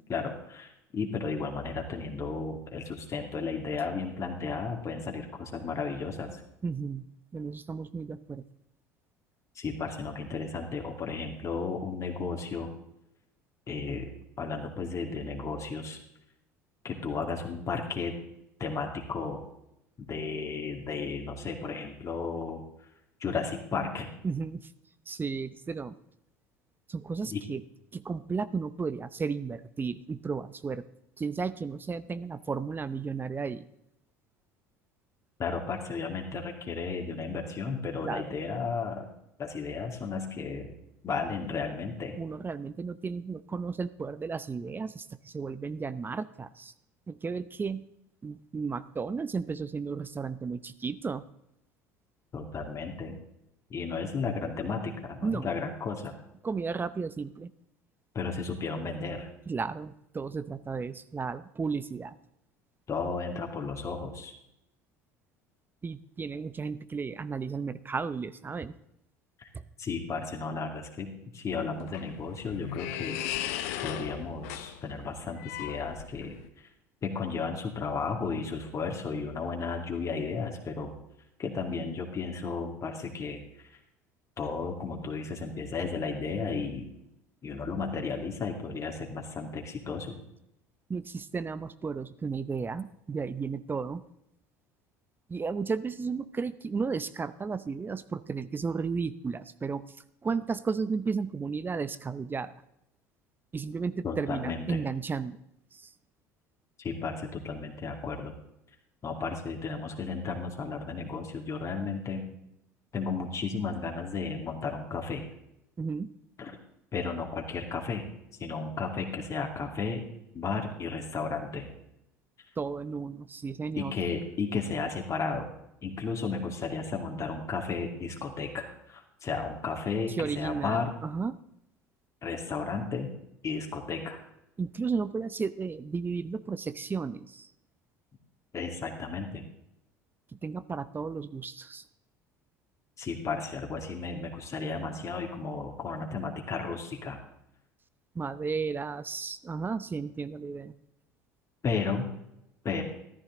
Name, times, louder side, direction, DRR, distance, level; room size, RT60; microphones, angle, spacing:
voice 1, 0.1-6.4 9.6-12.7 13.7-16.0 16.8-18.2 18.6-19.4 20.0-22.6 23.2-24.1 27.3-27.4 35.4-39.1 39.4-40.7 41.0-42.2 52.3-53.2 53.7-56.1 58.1-59.3 62.9-64.3 69.4-69.5 69.8-73.2 73.8-76.7 77.0-81.0 81.4-83.4 83.7-83.8 84.4-86.9 87.4-90.2 104.0-104.8 106.8-108.4 109.0-112.2 112.9-115.3 116.4-116.6 116.9-118.1 118.4-120.1 120.3-121.7 123.8-125.5 125.8-130.9 132.2-133.1 133.4-134.2 138.5-139.4 143.0-147.2 151.6-152.1 152.6-152.8, left 4 dB, 35° left, 2 dB, 2.5 m, -34 dB
voice 2, 6.6-7.1 7.3-8.4 24.2-24.7 25.1-26.0 26.9-27.6 27.9-30.8 31.2-33.7 38.0-38.4 42.2-46.7 47.1-47.9 48.2-51.2 55.2-55.5 56.4-57.5 59.5-62.1 65.8-68.7 90.9-94.0 95.3-100.0 100.2-102.5 103.5-105.4 105.7-105.9 115.8-116.1 122.6-124.0 130.1-131.4 134.6-137.5 140.4-141.8 148.1-150.7, right 5 dB, 25° right, 15 dB, 0.7 m, -34 dB
sound 1, 71.5-76.5, left 12 dB, 70° left, 1.0 m, -37 dB
14.0 x 13.5 x 3.9 m, 0.81 s
hypercardioid pair, 65°, 9 cm